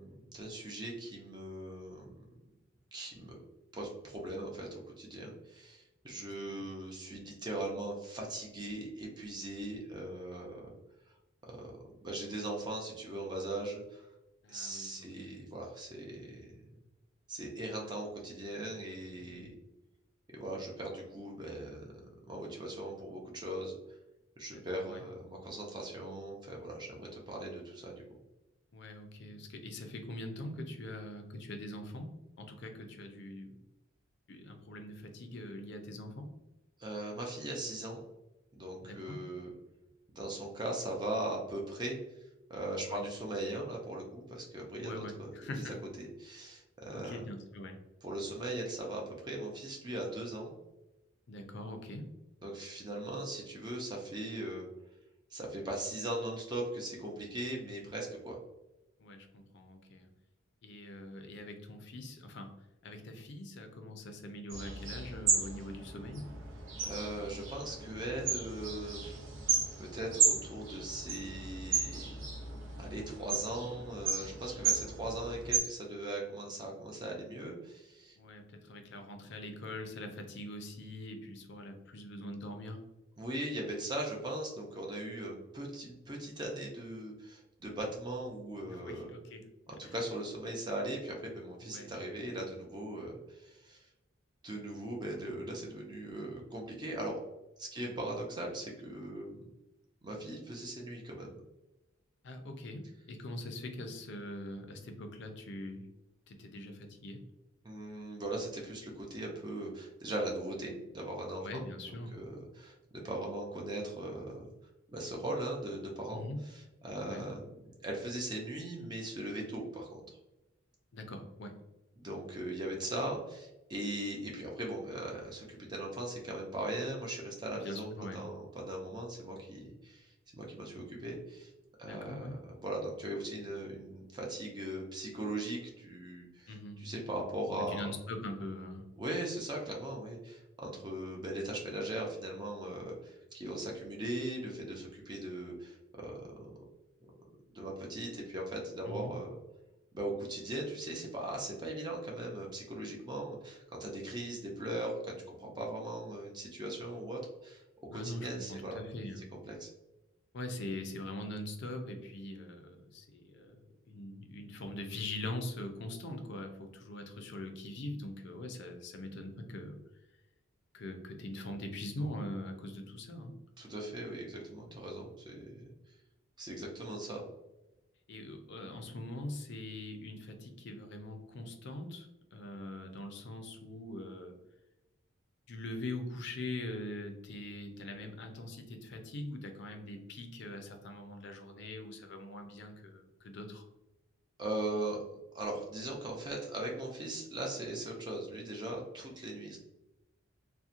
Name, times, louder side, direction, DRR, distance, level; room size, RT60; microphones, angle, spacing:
voice 1, 0.0-2.3 2.9-3.4 3.7-10.7 11.5-11.7 12.0-14.1 14.5-16.6 17.3-19.5 20.3-21.9 22.3-23.8 24.4-28.0 36.8-38.0 38.5-39.5 40.1-42.0 42.5-47.2 48.0-50.6 52.4-54.7 55.3-58.4 66.8-69.2 69.8-72.2 72.8-78.2 83.2-89.1 89.7-93.9 94.4-97.2 97.6-99.4 100.0-101.4 107.6-111.7 112.1-114.4 114.9-120.1 122.0-131.5 131.8-137.9 139.0-146.5 147.0-147.1 147.5-149.4 149.9-157.6 157.9-158.8 159.2-159.7 173.6-175.6 176.4-177.2 194.4-195.0 195.3-199.6, right 1 dB, 20° right, -1 dB, 0.5 m, -39 dB
voice 2, 6.1-6.6 14.4-15.3 19.2-19.5 24.5-25.0 28.7-33.6 34.3-36.3 38.8-39.2 42.8-43.0 44.8-45.8 46.9-47.8 51.3-52.1 57.7-57.8 59.0-60.1 60.6-62.5 62.8-66.3 78.2-82.8 88.6-89.5 89.8-89.9 91.6-91.9 97.8-98.1 102.2-105.9 106.3-107.2 111.4-112.2 116.1-116.4 117.0-117.3 120.9-121.6 127.5-128.2 131.8-132.3 136.5-136.9 137.5-138.8 148.8-149.1 157.9-159.3 160.3-163.6 163.9-169.8 170.7-173.3 178.1-184.4 185.5-193.6, left 1 dB, 60° left, 5 dB, 0.4 m, -43 dB
sound 1, 64.5-75.6, right 5 dB, 70° right, 0.6 m, -34 dB
2.7 x 2.1 x 2.4 m, 0.98 s
head